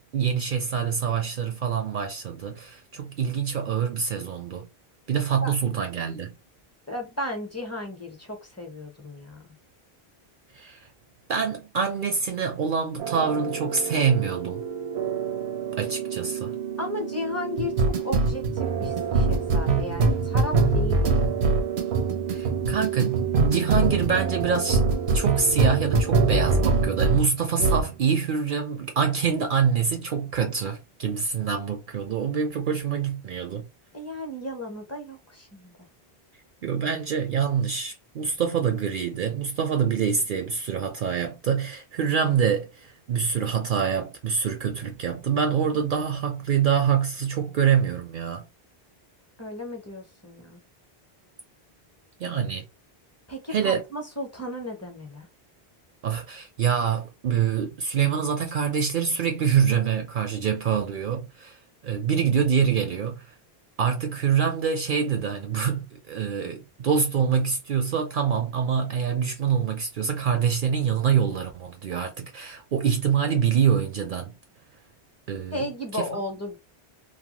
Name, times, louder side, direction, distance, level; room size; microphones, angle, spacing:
voice 1, 0.1-4.7 5.1-6.3 10.5-10.9 11.3-14.6 15.8-16.5 22.3-24.8 25.1-33.7 36.6-48.4 52.2-52.6 53.5-53.8 56.0-61.6 61.8-63.3 63.8-74.3 75.3-75.7 75.9-76.1, right 7 dB, 60° right, 0.7 m, -25 dB
voice 2, 6.9-9.5 16.8-21.3 33.9-35.7 49.4-50.6 53.3-55.3 75.5-76.6, left 1 dB, 20° left, 0.6 m, -34 dB
sound 1, 13.0-27.3 27.6-27.9, right 4 dB, 85° right, 1.0 m, -24 dB
2.7 x 2.1 x 2.9 m
omnidirectional pair, 1.0 m